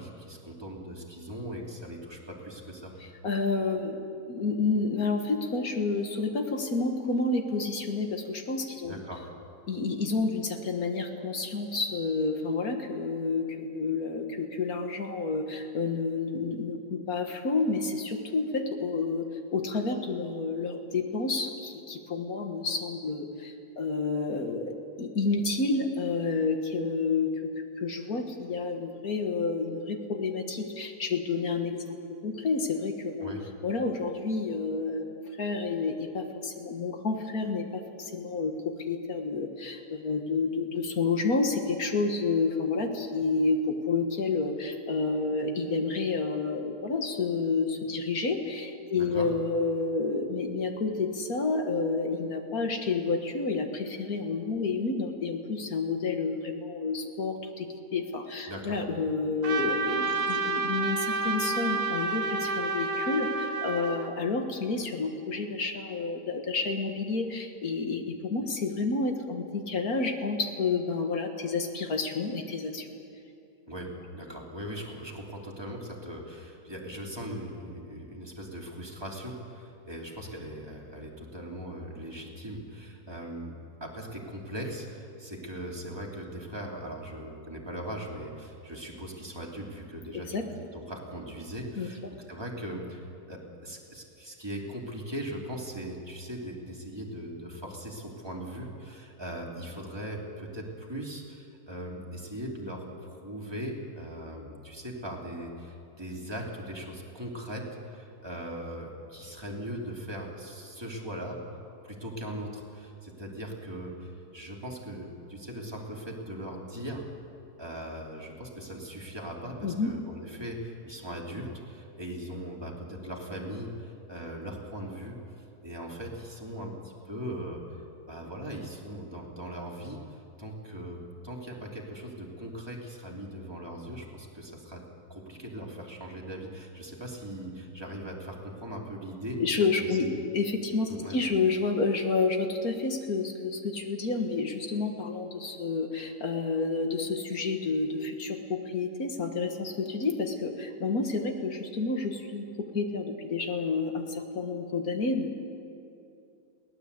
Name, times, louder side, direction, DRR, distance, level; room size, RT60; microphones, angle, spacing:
voice 1, 0.0-2.9 8.8-9.2 33.2-33.4 48.9-49.3 58.5-58.8 73.7-83.5 83.8-92.0 92.3-111.4 111.8-117.0 117.6-127.6 128.1-134.8 135.1-139.4 139.8-140.0 140.9-141.2, equal, 15° right, -2 dB, 3.0 m, -39 dB
voice 2, 3.2-9.0 9.7-27.5 27.8-33.3 33.6-72.9 90.1-90.4 91.8-91.9 119.6-119.9 139.4-155.3, left 4 dB, 65° left, 5 dB, 2.1 m, -30 dB
Trumpet, 59.4-64.1, right 3 dB, 65° right, 2.2 m, -29 dB
22.5 x 17.5 x 8.2 m, 2.7 s
omnidirectional pair, 1.7 m